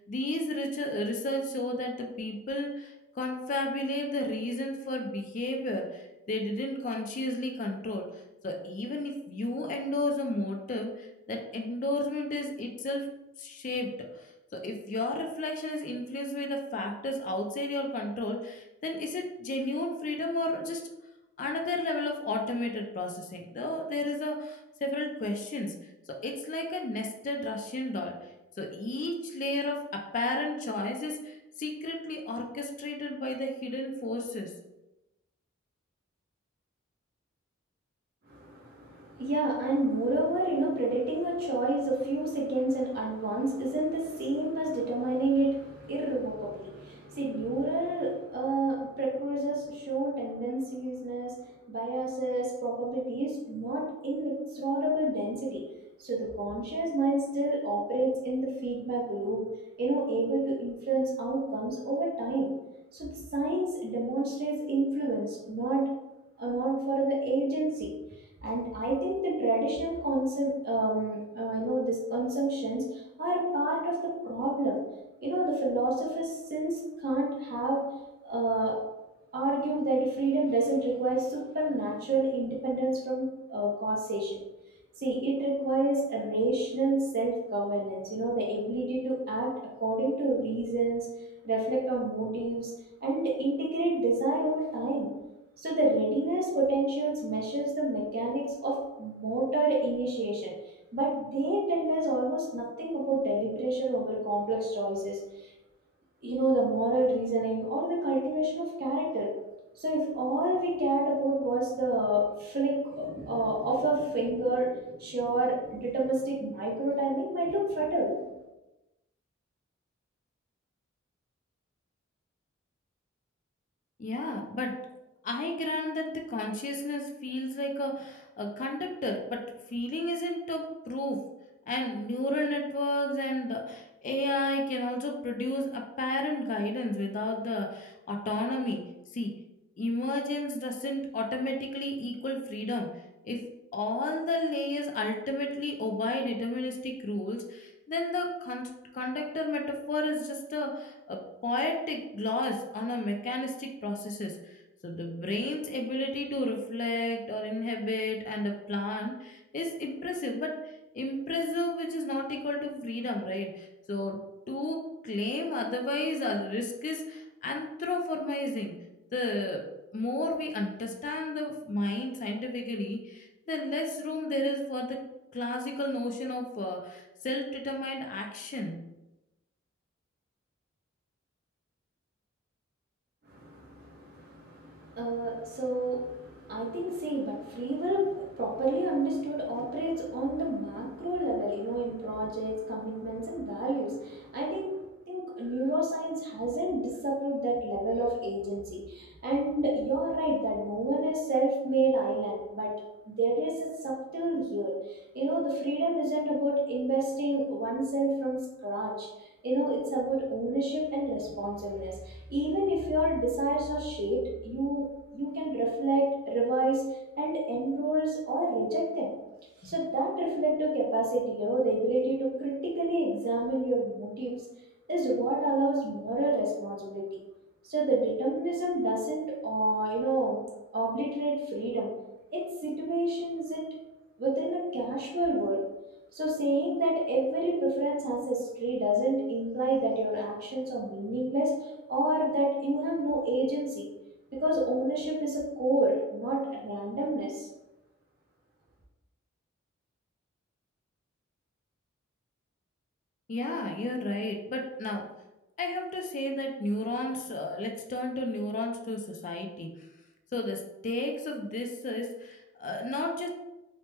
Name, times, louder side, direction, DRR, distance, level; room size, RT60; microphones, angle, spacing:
voice 1, 0.0-8.1 8.4-13.1 13.4-14.0 14.5-20.8 21.4-25.7 26.2-28.1 28.6-29.8 30.1-34.5 124.0-124.8 125.2-129.4 129.7-131.2 131.7-138.8 139.1-139.3 139.8-142.9 143.2-143.4 143.7-154.5 154.8-160.6 160.9-164.2 164.5-168.7 169.1-169.6 169.9-175.0 175.3-178.8 219.6-219.8 253.3-255.0 255.6-259.7 260.3-263.3, left 1 dB, 40° left, 3 dB, 0.3 m, -32 dB
voice 2, 38.3-51.4 51.7-55.6 56.0-59.4 59.8-62.5 62.9-65.9 66.4-67.9 68.4-72.8 73.2-74.8 75.2-77.8 78.2-78.8 79.3-84.4 85.0-89.5 89.8-91.1 91.4-92.7 93.0-95.1 95.6-100.5 100.9-105.2 106.2-109.3 109.8-118.3 183.3-194.8 195.1-202.7 203.2-204.8 205.1-209.1 209.4-216.8 217.2-219.1 219.6-224.4 224.9-227.1 227.6-230.4 230.7-231.9 232.3-233.6 234.2-235.7 236.1-241.5 241.9-243.8 244.3-247.5, right 2 dB, 50° right, -2 dB, 0.7 m, -29 dB
2.9 x 2.1 x 3.2 m, 0.96 s
head